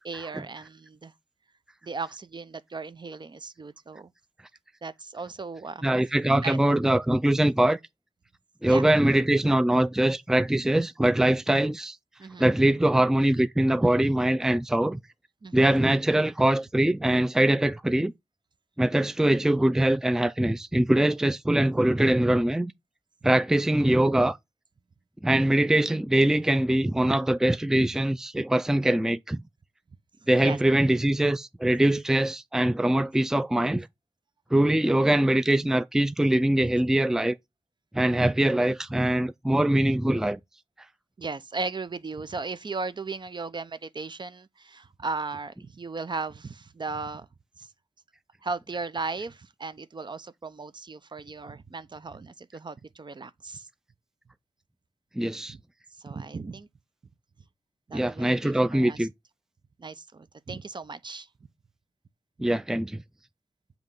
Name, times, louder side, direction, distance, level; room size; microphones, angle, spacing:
voice 1, 0.0-1.1 1.8-4.1 4.8-5.8 6.4-6.8 8.7-8.8 12.2-12.5 15.4-15.7 30.4-30.6 41.2-47.3 47.6-47.7 48.4-53.7 55.5-55.6 56.0-56.7 57.9-59.1 59.8-61.3, right 4 dB, 50° right, 0.7 m, -36 dB
voice 2, 5.8-7.8 8.6-12.0 12.4-15.0 15.5-18.1 18.8-22.7 23.2-24.4 25.2-29.4 30.3-33.9 34.5-37.4 37.9-40.4 55.2-55.5 57.9-59.1 62.4-63.0, right 1 dB, 5° right, 0.4 m, -23 dB
7.5 x 3.1 x 5.2 m
cardioid pair, 50°, 10 cm